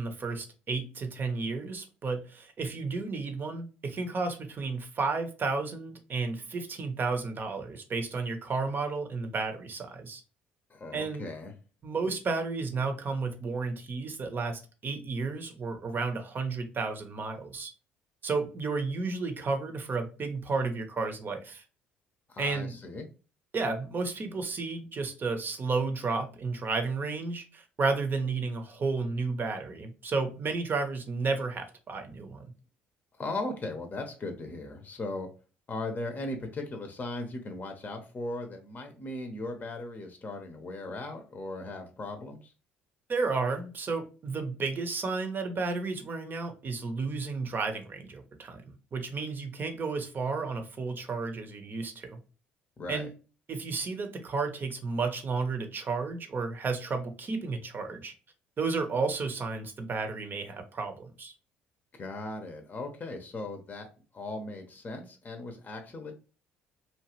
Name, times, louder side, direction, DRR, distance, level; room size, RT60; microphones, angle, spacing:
voice 1, 0.0-10.2 10.9-11.3 11.8-17.7 18.2-21.6 22.4-22.8 23.5-32.5 43.1-48.6 48.9-52.2 52.9-53.1 53.5-58.1 58.6-61.3, right 4 dB, 40° right, 6 dB, 0.7 m, -32 dB
voice 2, 10.7-11.5 22.3-23.0 33.2-35.3 35.7-42.5 52.8-53.1 61.9-63.9 64.1-66.1, left 2 dB, 30° left, 5 dB, 0.7 m, -38 dB
2.8 x 2.4 x 2.9 m, 0.35 s
hypercardioid pair, 65°, 5 cm